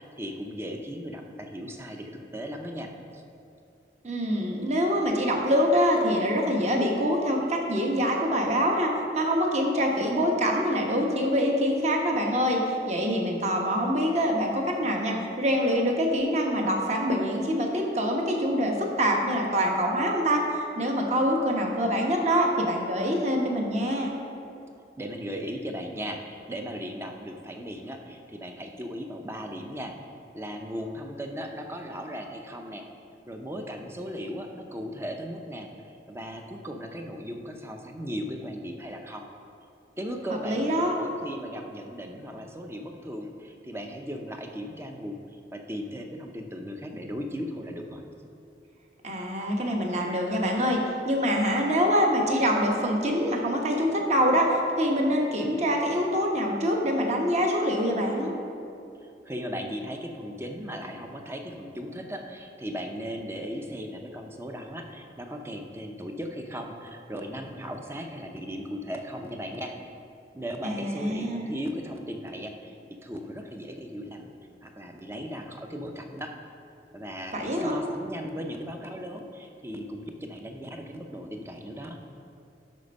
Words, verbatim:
thì cũng dễ khiến người đọc ta hiểu sai được thực tế lắm đó nha. Ừm, nếu á mà chỉ đọc lướt á, thì lại rất là dễ bị cuốn theo cái cách diễn giải của bài báo ha, mà không có kiểm tra kỹ bối cảnh hay là đối chiếu với ý kiến khác đó bạn ơi. Vậy thì mình tò mò không biết á, bạn có cách nào nha, rèn luyện được cái kỹ năng mà đọc phản biện khi mà tiếp cận với cái chủ đề phức tạp như là toàn cầu hóa hông ta? Nếu mà có bước cơ nào cơ bản nhất đó, thì bạn gợi ý thêm cho mình nha. Để mình gợi ý cho bạn nha, để mà luyện đọc được phản biện á, thì bạn hãy chú ý vào ba điểm nha. Là nguồn thông tin á, nó có rõ ràng hay không nè, rồi bối cảnh số liệu á, nó cụ thể tới mức nào, và cuối cùng là cái nội dung có so sánh nhiều cái quan điểm hay là không. Cái bước cơ Hợp bản lý là đó. mỗi khi mà gặp nhận định hoặc là số liệu bất thường thì bạn hãy dừng lại kiểm tra nguồn và tìm thêm cái thông tin từ nơi khác để đối chiếu thôi là được rồi. À, cái này mình làm được nha bạn ơi. Nhưng mà hả, nếu á, mà chỉ đọc được phần chính mà không có thấy chú thích đâu đó, thì mình nên kiểm tra cái yếu tố nào trước để mà đánh giá số liệu vậy bạn? Khi mà bạn chỉ thấy cái phần chính mà lại không có thấy cái phần chú thích á, thì bạn nên để ý xem là cái con số đó á, nó có kèm tên tổ chức hay không, rồi năm khảo sát hay là địa điểm cụ thể không nha bạn nha. Nếu mà cái số liệu nó À. thiếu cái thông tin này á, thì thường nó rất là dễ gây hiểu lầm hoặc là bị lấy ra khỏi cái bối cảnh đó. Và Vậy hãy á hả? so sánh nhanh với những cái báo cáo lớn thì cũng giúp cho bạn đánh giá được cái mức độ tin cậy nữa đó.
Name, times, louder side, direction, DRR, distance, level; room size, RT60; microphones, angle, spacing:
voice 1, 0.0-3.2 25.0-30.0 30.3-32.8 33.3-39.2 40.0-45.2 45.5-48.0 59.0-69.8 70.3-72.7 73.0-74.3 74.6-76.3 76.9-82.0, equal, 15° right, 3 dB, 0.6 m, -37 dB
voice 2, 4.0-20.4 20.8-24.1 40.4-40.9 49.0-58.3 70.6-71.5 77.3-77.8, equal, 40° right, 1 dB, 1.0 m, -25 dB
12.0 x 4.3 x 5.3 m, 2.6 s
head